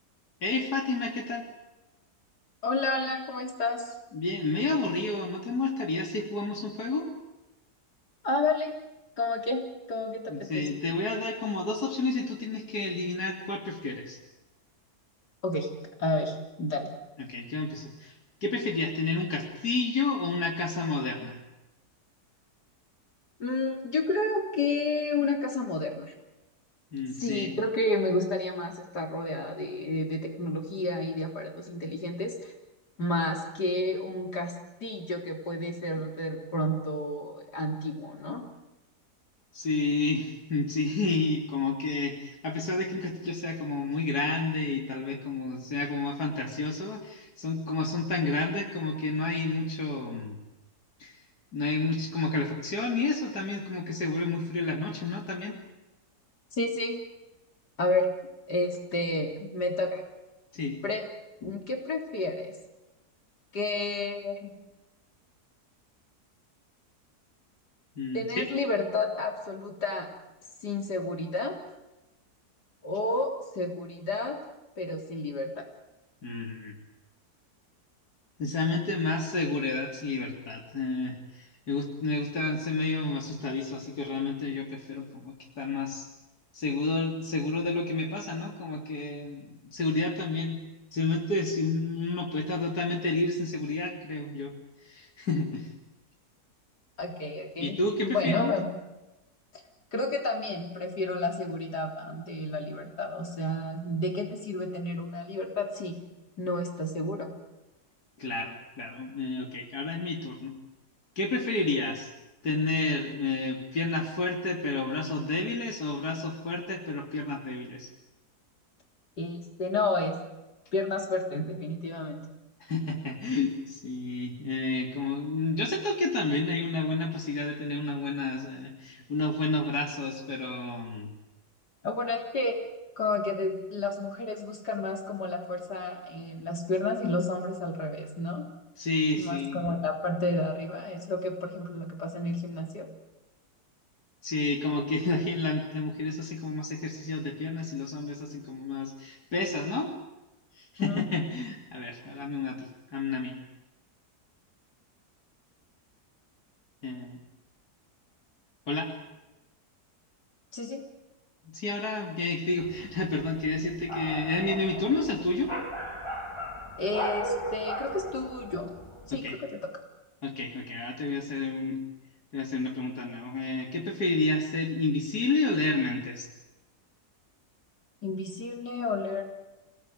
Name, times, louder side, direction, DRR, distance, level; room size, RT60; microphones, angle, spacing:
voice 1, 0.4-1.5 4.1-7.1 10.3-14.2 17.3-18.1 18.4-21.4 26.9-27.5 39.5-50.4 51.0-51.1 51.5-55.6 60.5-60.8 68.0-68.5 76.2-76.8 78.4-86.1 86.5-90.6 90.9-94.5 94.8-95.7 97.6-98.5 108.2-110.5 111.2-112.1 112.4-117.9 122.6-131.1 138.8-139.6 144.2-149.9 150.6-152.6 152.9-153.3 156.8-157.2 158.7-158.9 161.4-165.5 169.1-169.4 170.2-171.8 172.3-176.3, left 3 dB, 75° left, 1 dB, 3.7 m, -30 dB
voice 2, 2.6-3.9 8.2-8.7 9.2-9.6 9.9-10.6 15.4-15.7 16.0-16.9 23.4-26.1 27.2-32.5 33.0-34.5 34.8-38.5 56.5-57.0 57.8-58.1 58.5-60.0 60.8-61.0 61.4-62.5 63.5-64.5 68.1-70.1 70.6-71.6 72.8-73.3 73.6-74.4 74.8-75.6 97.0-98.6 99.9-106.0 106.4-107.3 119.2-120.2 120.7-122.3 131.8-132.6 133.0-138.4 139.2-142.9 150.8-151.1 160.5-160.8 166.8-168.7 169.1-169.5 178.0-179.2, left 2 dB, 90° left, 3 dB, 4.2 m, -30 dB
sound 1, 162.6-169.2, equal, 15° left, 3.2 m, -37 dB
29.0 x 18.0 x 9.4 m, 1.0 s
omnidirectional pair, 1.7 m